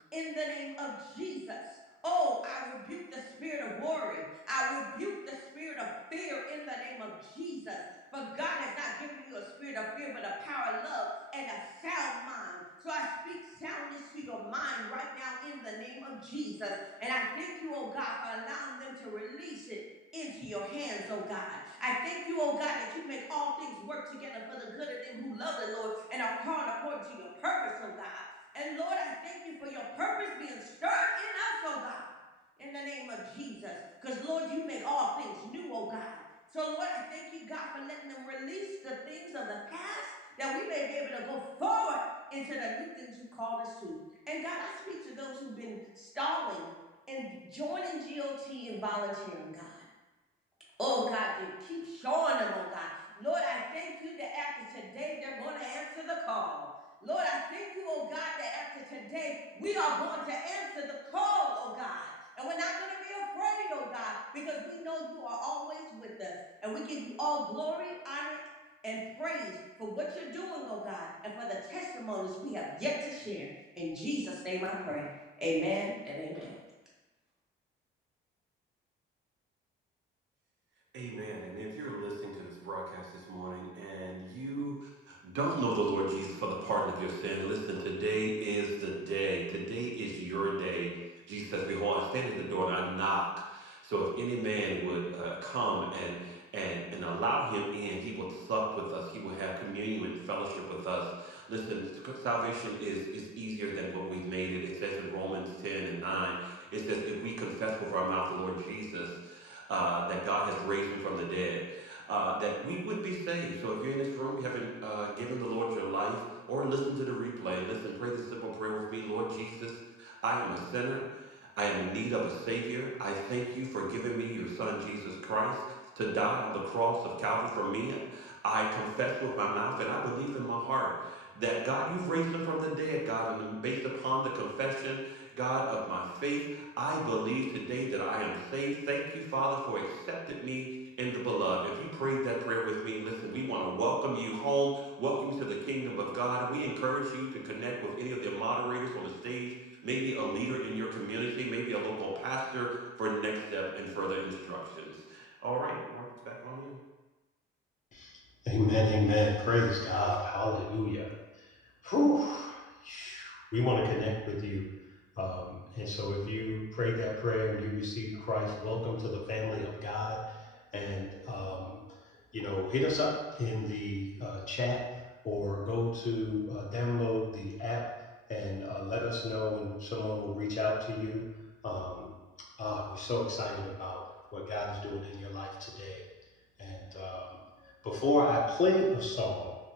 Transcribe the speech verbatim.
in the name of Jesus. Oh, I rebuke the spirit of worry. I rebuke the spirit of fear in the name of Jesus. For God has not given you a spirit of fear, but a power of love and a sound mind. So I speak soundness to your mind right now in the name of Jesus. And I thank you, oh God, for allowing them to release it into your hands, oh God. I thank you, oh God, that you make all things work together for the good of them who love the Lord and are called according to your purpose, oh God. And Lord, I thank you for your purpose being stirred in us, oh God, in the name of Jesus. Because, Lord, you make all things new, oh God. So, Lord, I thank you, God, for letting them release the things of the past that we may be able to go forward into the new things you called us to. And, God, I speak to those who've been stalling and joining G O T and volunteering, God. Oh, God, you keep showing them, oh, God. Lord, I thank you that after today they're going to answer the call. Lord, I thank you, oh God, that after today, we are going to answer the call, oh God. And we're not going to be afraid, oh God, because we know you are always with us. And we give you all glory, honor, and praise for what you're doing, oh God, and for the testimonies we have yet to share. In Jesus' name I pray. Amen and amen. Amen. And if you're listening to this broadcast this morning and you don't know the Lord Jesus for the pardon of your sin, listen, today is the day. Today is your day. Jesus says, behold, I stand at the door and I knock. So if any man would uh, come and, and, and allow him in, he will sup with us. He will have communion and fellowship with us. Listen, salvation is, is easier than what we've made it. It says in Romans ten and nine, it says, if we confess with our mouth the Lord Jesus, Uh, that God has raised him from the dead, uh, that we would be saved. So if you're in this room, you haven't uh, given the Lord your life, or listen to the replay, listen, pray this simple prayer with me. Lord Jesus, I am a sinner. I am in need of a Savior. I thank you for giving me your Son, Jesus Christ, to die on the cross of Calvary for me. I confess with my mouth and I believe in my heart that, God, you've raised him from the dead, God, and based upon the confession, God, of my faith, I believe today that I am saved. Thank you, Father, for accepting me in the beloved. If you prayed that prayer with me, listen, we want to welcome you home, welcome you to the kingdom of God. We encourage you to connect with any of the moderators on the stage, maybe a leader in your community, maybe a local pastor for next step and further instructions. All right, Mark, it's back on you. Amen, amen. Praise God. Hallelujah. Whew. We want to connect with you. Um, and so if you prayed that prayer and you received Christ, welcome to the family of God. And, um, you know, hit us up in the uh, chat or go to uh, download the app and uh, let us know when someone will reach out to you. Um, uh, we're so excited about what God is doing in your life today. And um, before I play a song,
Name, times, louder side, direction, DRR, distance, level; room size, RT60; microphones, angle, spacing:
voice 1, 0.1-1.6 2.0-7.8 8.1-11.1 11.3-16.7 17.0-19.8 20.1-28.2 28.5-32.0 32.6-33.8 34.0-36.2 36.5-40.1 40.4-42.0 42.3-44.0 44.3-46.7 47.1-49.8 50.8-52.9 53.2-56.7 57.0-62.1 62.4-66.3 66.6-68.4 68.8-75.1 75.4-76.6, equal, 5° right, -7 dB, 0.9 m, -37 dB
voice 2, 80.9-90.9 91.3-125.6 126.0-140.7 141.0-149.5 149.8-156.8, right 2 dB, 70° right, -1 dB, 0.6 m, -34 dB
voice 3, 158.4-161.1 161.8-164.6 165.2-170.2 170.7-171.8 172.3-173.1 173.4-174.8 175.2-177.8 178.3-181.2 181.6-182.1 182.6-184.0 184.3-186.0 186.6-187.3 187.8-189.5, left 2 dB, 40° left, -1 dB, 0.5 m, -32 dB
2.7 x 2.1 x 2.6 m, 1.1 s
cardioid pair, 90°, 20 cm